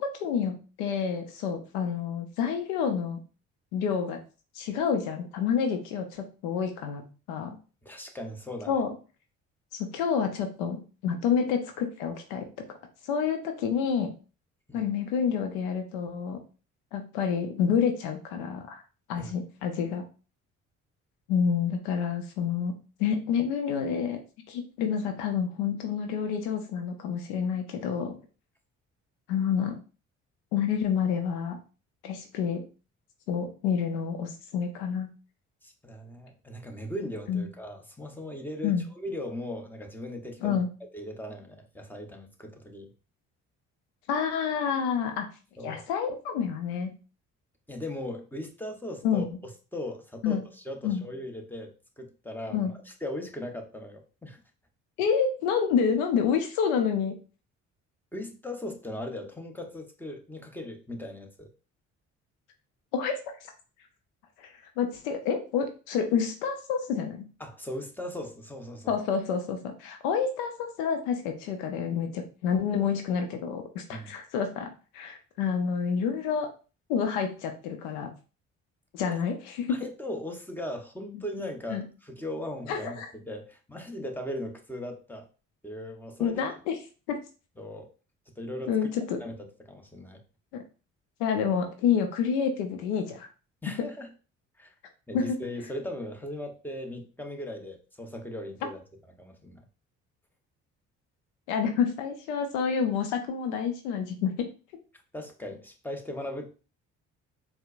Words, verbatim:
時によって、そう、あの、材料の量が違うじゃん。玉ねぎ今日ちょっと多いかなとか。確かにそうだね。そう、そう、今日はちょっとまとめて作っておきたいとか、そういう時に、やっぱり目分量でやると、やっぱりブレちゃうから、味、味が。うん、だから、その、ね、目分量でできるのが多分本当の料理上手なのかもしれないけど、あの、慣れるまではレシピを見るのおすすめかな。そうだよね。なんか目分量うん、というか、そもそも入れる調うん、味料もなんか自分で適当に考うん。えて入れたのよね。野菜炒め作った時。ああ、あ、野そう。菜炒めはね。いやでも、ウイスターソースうん、とお酢と砂糖とうん、塩とうん、醤油入れて作ったら、うん。マジで美味しくなかったのよ。え、なんでなんで美味しそうなのに。ウイスターソースってのはあれだよ、とんかつ作るにかけるみたいなやつ。美味しそう。間違え、え、おい、それウスターソースじゃない？あ、そう、ウスターソース。そうそうそう。そうそうそうそうそう。オイスターソースは確かに中華でめっちゃ何でも美味しくなるけど、ウスターうん。ソースはさ、あの、いろいろ入っちゃってるから、じゃない？あれとお酢が本当になんかうん。不協和音みたいになってて、マジで食べるの苦痛だったっていう、もうそれでなんで？と、ちょっといろいろうん、作りちょっと、い諦めたってたかもしれない。や、でも、いいよ、クリエイティブでいいじゃん。で自炊、それ多分始まってみっかめぐらいで創作料理に手出してたのかもしれない。いや、でも最初はそういう模索も大事なんじゃない？確かに失敗して学ぶ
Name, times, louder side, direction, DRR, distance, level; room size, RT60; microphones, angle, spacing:
voice 1, 0.0-3.2 3.7-4.2 4.5-7.6 8.7-8.9 9.7-12.5 13.1-14.1 14.7-16.4 16.9-18.8 19.1-20.0 21.3-22.7 23.0-24.2 24.5-28.2 29.3-29.8 30.5-31.6 32.0-32.6 33.3-35.1 37.3-37.4 38.6-38.8 40.4-40.7 44.1-45.3 45.6-46.9 49.0-49.3 50.2-50.4 50.8-51.0 52.5-52.7 55.0-57.1 62.9-63.2 64.4-67.3 68.9-74.7 74.9-76.5 76.9-78.1 78.9-79.8 81.7-81.8 82.7-83.1 86.2-86.8 87.1-87.2 88.7-89.2 90.5-90.6 91.2-93.3 95.1-95.4 101.5-104.3, left 7 dB, 85° left, 5 dB, 0.5 m, -28 dB
voice 2, 7.8-8.8 14.7-14.8 19.2-19.3 35.6-40.6 40.9-42.9 45.6-45.8 47.7-49.2 49.7-54.4 58.1-61.5 67.4-69.0 73.9-74.1 79.7-85.3 85.6-86.4 87.6-87.9 88.4-88.8 89.2-90.2 93.6-94.1 94.6-94.7 95.1-98.8 99.2-99.6 105.1-106.5, left 1 dB, 5° left, 3 dB, 0.8 m, -38 dB
4.3 x 2.1 x 2.4 m, 0.35 s
hypercardioid pair, 55°, 33 cm